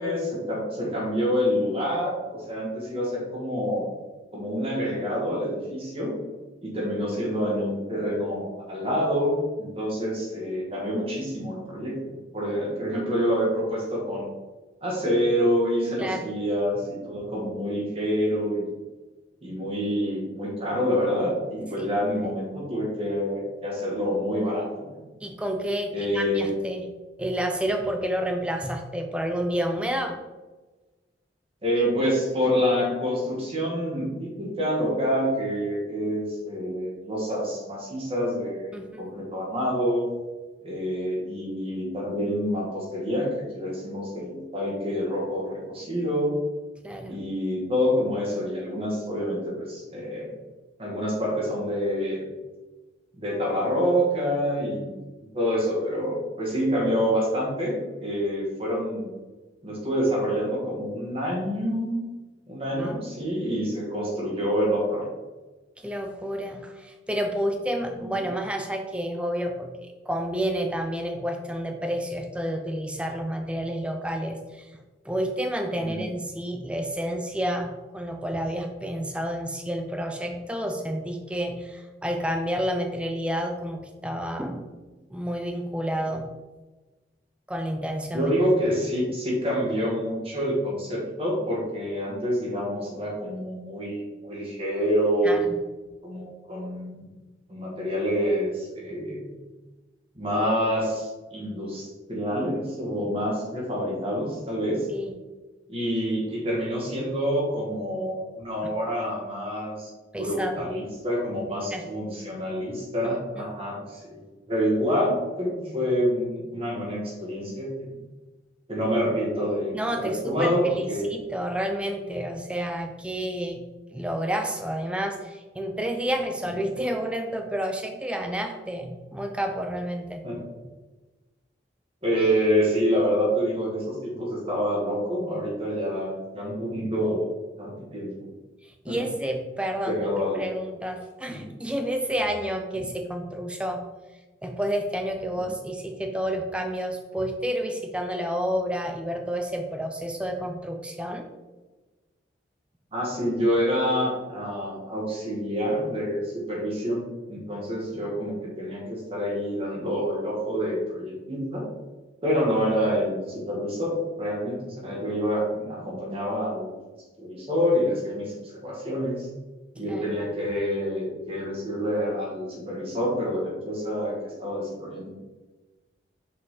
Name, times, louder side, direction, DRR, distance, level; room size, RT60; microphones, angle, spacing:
voice 1, 0.0-3.9 4.3-6.1 6.6-14.3 14.8-18.7 19.4-25.0 25.9-26.5 31.6-40.1 40.6-46.4 47.1-50.3 50.8-52.3 53.1-54.9 55.3-59.1 59.6-62.0 62.5-65.1 68.0-68.1 75.9-76.0 88.1-95.5 96.0-97.1 97.5-99.3 100.1-104.9 105.7-109.9 110.1-114.2 114.5-117.9 118.7-121.1 130.2-130.4 132.0-137.3 137.6-138.3 138.9-139.1 139.9-140.5 141.3-141.4 145.4-145.5 152.9-161.6 162.2-166.7 167.2-169.3 169.7-175.2, equal, 30° right, -4 dB, 2.1 m, -27 dB
voice 2, 25.2-26.8 27.2-30.2 38.7-39.1 46.8-47.1 62.8-63.0 65.8-74.8 75.0-84.6 85.1-86.3 87.5-88.3 95.2-95.5 104.9-105.1 110.1-110.7 111.7-111.8 113.4-113.5 119.7-123.6 123.9-130.2 138.6-140.0 140.4-143.9 144.4-151.3 169.9-170.0, equal, 5° right, 4 dB, 0.5 m, -30 dB
5.9 x 5.0 x 3.8 m, 1.2 s
head